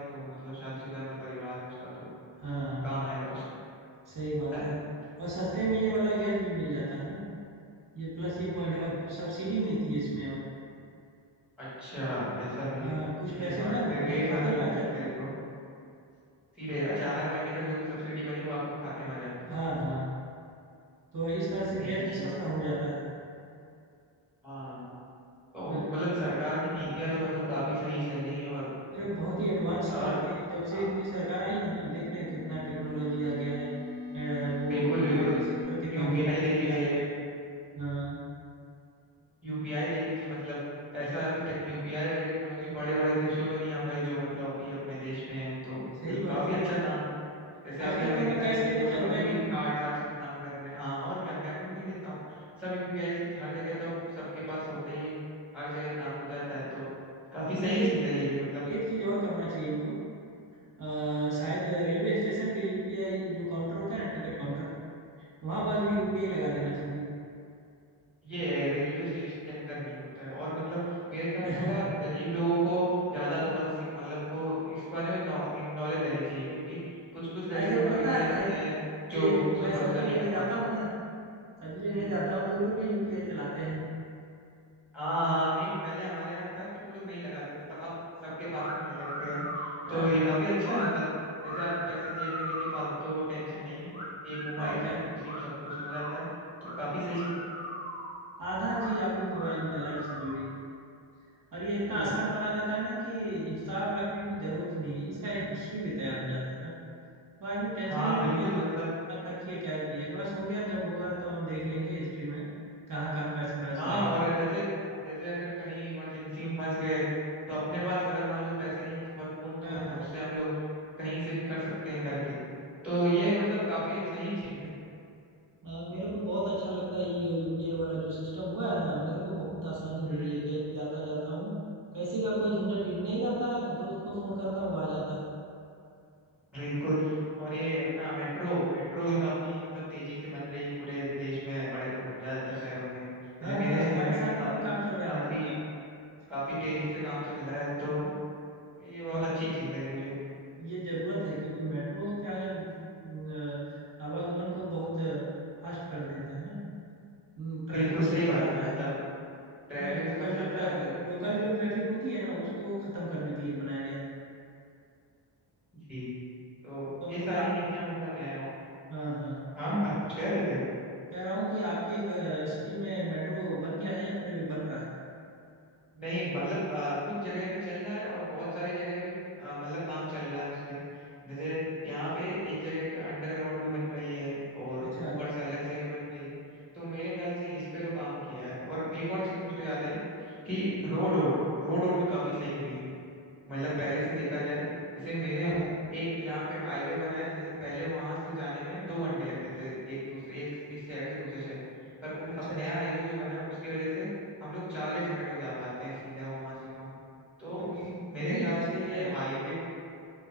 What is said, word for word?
मतलब शादीशुदा में परिवार उसका तो हाँ काम आएगा उसमें। सही बात है। और सस्ते में ये वाला गैस भी मिल जाता है ना, ये प्लस ये पॉइंट है, और सब्सिडी मिलती है इसमें। और अच्छा ऐसा भी है। हाँ कुछ ये पैसे ना बात फिर मेरे हिसाब खाते से में आ तो जाते तेरे हैं। को सीधे अचानक महीने में जो भी सब्सिडी बनी वो आपके खाते में आ जाती है। हाँ हाँ, तो इस तरह से नहीं गैस भी अच्छी बात सस्ता है। हो जाता है। हाँ तो और मतलब सरकार की नीतियां तो मतलब काफी सही चल रही हैं और अरे बहुत ही एडवांस है, और अभी जब से इनकी सरकार आई है ना, देख रहे हैं कितना टेक्नोलॉजी आ गया है। अ, वो बिल्कुल बिल्कुल। बैंक सेक्टर कितना डेवलप यूपीआई देख किया है। लीजिए। हाँ यूपीआई देख लीजिए मतलब ऐसा अभी तक यूपीआई वाली टेक्नोलॉजी बड़े बड़े देशों में नहीं आ पाई जो मतलब अभी अपने देश में है, तो सही मतलब बात काफी है। अच्छा काम है। जैसे अभी आजकल तो अमेरिका गैस देख लो, केवल सब चलता ही नहीं ग्रीन है। कार्ड आज से काम कर रहे हैं। हाँ और क्या, मैं खुद भी देखता हूँ सब यूपीआई से हर जगह तो अब सबके पास होते ही हैं, हर जगह काम हो जाता है, तो काफी अच्छा, सही एक चीज है ये भी मतलब। एक चीज और करना चाहिए इनको। अ, शायद रेलवे स्टेशन पे यूपीआई जो काउंटर होता है ना, टिकट काउंटर, वहां पास भी यूपीआई लगा देना चाहिए। ये है रेलवे स्टेशन के अंदर नहीं होता है, और मतलब मेरे ख्याल से क्या गरीब लोगों को ज्यादा समझ सी- मतलब उनको इस बारे में नॉलेज रहनी चाहिए, क्योंकि कुछ कुछ गरीब अरे लोग पता ऐसे है, रहते हैं जो ये जो मैं भरोसा सब्जी नहीं लेने कर जाता पाते। हूँ ना, सब्जी लेने हम्म। जाता हूँ तो वो लोग भी यूपीआई चलाते हैं। हाँ हाँ, नहीं पहले हमारे यहाँ था कि वो लोग नहीं लगाते थे, पर अब सबके पास रहने लग गया है। तो ये हाँ काफी अच्छा है मतलब, जैसे आप पैसे जेब में लेके फालतू वो टेंशन नहीं है, एक और मोबाइल क्या, है उसी में सब कुछ हो जाता है, तो काफी सही चीज है। आधा चीज आपको मोबाइल में अलर्ट से मिल रही है। और ये इतना बिल्कुल। आसान बना देता है ना कि हिसाब रखने की जरूरत ही नहीं है, इसका हिस्ट्री भी तैयार हो जाता है ना। तो आदमी टेंशन ही हाँ नहीं ले बिल्कुल मतलब। पाता कि ये क्या किया है, बस हो गया, जब होगा तो हम देख लेंगे हिस्ट्री में कहाँ कहाँ पैसे बच हाँ गए हैं। और जैसे जैसे अगर कहीं इमरजेंसी में फंस गए, तो अपने पास अगर मान लो पैसे नहीं है तो पर फोन तो हाँ है ना, हाँ उससे हम लोग कहीं से भी कर सकते हैं करके। तो ये मतलब काफी सही चीज है। हाँ, मेरे को बहुत अच्छा लगता है ये यूपीआई वाला जो सिस्टम हुआ है ना, मेरे को बहुत आसानी हो रही है, हम्म। कहीं भी आता जाता हूँ, पैसे का कोई झंझट नहीं रहता है, दोस्त को फोन करता हूँ वो आ जाता है। बिल्कुल। और ये अपना मेट्रो मेट्रो भी काफी मतलब तेजी से बन रही है पूरे देश में, बड़े ज्यादातर शहरों में। जैसे हाँ मेरे हाँ, शहर में भी राजस्थान में भी काफी काम चल रहा है मेट्रो का। काफी काफी तेजी से काम चल रहा है, तो ये बहुत अच्छी चीज लगी मुझे। ये जरूरत है, क्योंकि मेट्रो क्या है, न, आवागमन को बहुत फास्ट कर देता है ना, ट्रैफिक बिल्कुल से सही बात है बचाता है। मतलब हाँ, ट्रैफिक से जो बच जो जाता है ट्रैफिक, और लोकल जो ट्रैफिक होती है ना, उसको खत्म करने के लिए बनाया गया है। जी। तो तो ये सारी आप, नीतियां मतलब है और हाँ हाँ, हाँ आप कुछ कह रहे थे। कह रहा हूँ कि आपके एक सिटी में मेट्रो बन गया है या फिर अभी बन रहा है? नहीं मतलब अ, कुछ जगह पे चल रहा है और बहुत सारी जगह पे अ, मतलब काम चल रहा है उस पे। जैसे यहाँ पे एक जगह पे अंडरग्राउंड भी बन रही है और अच्छा। ऊपर से अलग से भी बन रही है। तो मेरे ख्याल से इस पे तो काम किया है, और एक और चीज मुझे याद आई कि रोड रोड रोड रोड भी काफी सही हुई है। मतलब पहले से देखा जाए, जैसे मेरे हाँ हाँ एक जहाँ पे हाईवे बना है, जैसे पहले वहां से जाने में दो घंटे लगते थे एक दूसरे एक इस शहर से दूसरे शहर, पर उ- अब अच्छा नया अच्छा। हाईवे जो बना है उसकी वजह से हम लोग चालीस मिनट में जा पाते हैं सीधा वहां से वहां। तो नहीं मेरे नहीं ख्याल से ये हाईवे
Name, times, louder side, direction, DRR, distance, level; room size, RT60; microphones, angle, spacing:
voice 1, 0.0-2.0 2.8-3.4 4.5-4.6 8.5-8.9 11.6-13.0 13.3-15.3 16.5-19.5 21.7-22.4 24.4-24.8 25.5-28.7 29.3-29.4 29.9-30.2 30.7-30.8 34.7-35.4 35.9-36.9 39.4-40.6 40.9-47.1 47.6-55.1 55.5-56.9 57.3-58.6 61.3-61.5 68.2-78.8 79.1-80.5 81.9-82.2 84.9-87.9 88.2-91.1 91.4-93.9 94.2-96.3 96.6-97.4 101.9-102.1 107.9-109.0 113.7-117.0 117.5-120.5 121.0-122.4 122.8-124.7 130.1-130.3 136.5-143.1 143.4-144.7 145.1-145.5 146.3-148.1 148.8-150.1 157.7-159.0 159.7-161.3 165.7-166.1 166.6-168.5 169.5-170.6 175.9-186.4 186.7-190.0 190.3-192.9 193.5-194.7 194.9-195.6 195.9-201.6 202.0-204.1 204.4-206.9 207.4-207.7 208.1-209.6, equal, ahead, -11 dB, 1.3 m, -33 dB
voice 2, 2.4-2.9 4.1-4.8 5.2-7.2 7.9-10.4 12.8-15.1 19.5-20.0 21.1-23.0 25.6-25.9 28.9-33.7 34.1-35.2 35.7-37.0 37.7-38.2 41.7-41.8 46.0-46.6 47.8-49.6 57.6-57.9 58.6-60.0 60.8-64.7 65.4-67.0 71.4-71.8 77.5-78.5 79.1-80.9 81.6-83.8 89.8-90.3 94.6-95.0 97.0-97.1 98.4-100.5 101.5-106.7 107.4-108.4 109.2-112.4 112.9-114.1 119.6-120.0 123.2-123.4 125.6-131.5 131.9-135.2 143.4-145.5 149.1-149.3 150.6-152.6 153.0-155.3 155.6-156.6 157.4-157.9 158.3-158.9 159.7-164.0 167.0-167.4 168.9-169.5 171.1-174.8 184.8-185.2 195.4-195.7 202.3-202.6 207.6-207.9 208.2-209.1, right 1 dB, 45° right, -9 dB, 1.0 m, -32 dB
sound 1, 31.2-35.6, left 3 dB, 75° right, 1.1 m, -41 dB
sound 2, 88.5-88.7 89.0-89.8 90.6-90.9 91.4-92.9 93.9-94.7 95.2-96.2 96.6-96.7 97.1-98.1 98.7-98.9 99.3-100.4, equal, 15° left, 0.6 m, -38 dB
2.4 x 2.3 x 3.4 m, 2.4 s
wide cardioid pair, 85°, 47 cm